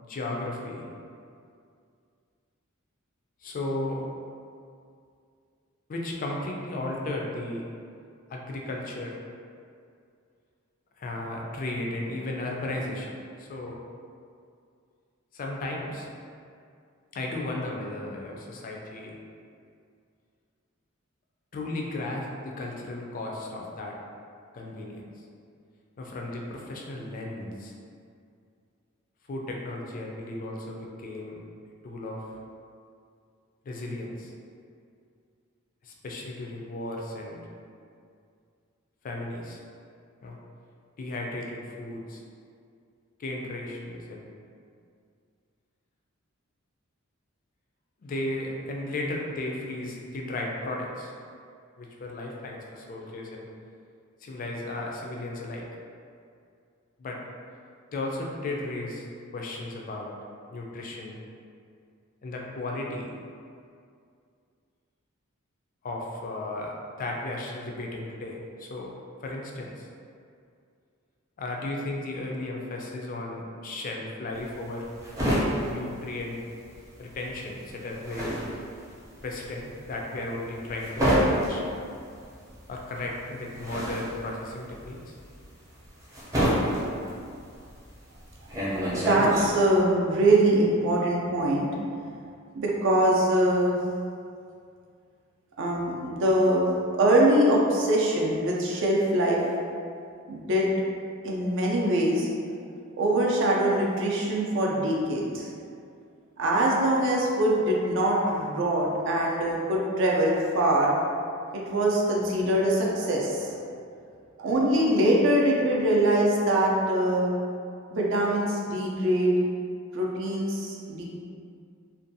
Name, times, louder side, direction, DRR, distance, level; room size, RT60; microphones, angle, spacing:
voice 1, 0.0-0.9 3.4-4.1 5.9-7.7 8.3-9.2 11.0-13.1 13.4-13.8 15.3-16.1 17.1-19.2 21.5-24.0 24.5-25.0 26.0-27.7 29.3-31.4 31.8-32.2 33.7-34.3 35.8-37.4 39.0-39.6 40.2-40.4 41.0-42.2 43.2-44.3 48.0-51.1 51.8-53.5 54.2-55.6 57.0-57.2 57.9-59.0 59.3-60.1 60.5-61.2 62.2-63.1 65.8-68.9 69.2-69.9 71.4-74.9 75.6-76.4 77.0-78.4 79.2-81.6 82.7-85.1, left 2 dB, 40° left, -1 dB, 0.3 m, -35 dB
sound 1, 74.3-76.9 77.1-89.8, equal, 15° right, 0.6 m, -28 dB
voice 2, 88.9-91.8 92.5-93.8 95.6-96.7 96.9-99.4 100.3-100.7 101.2-102.3 103.0-105.5 106.4-110.9 111.5-113.5 114.4-117.3 117.9-119.3 119.9-121.0, right 1 dB, 65° right, -2 dB, 0.4 m, -23 dB
2.5 x 2.2 x 2.6 m, 2.3 s
head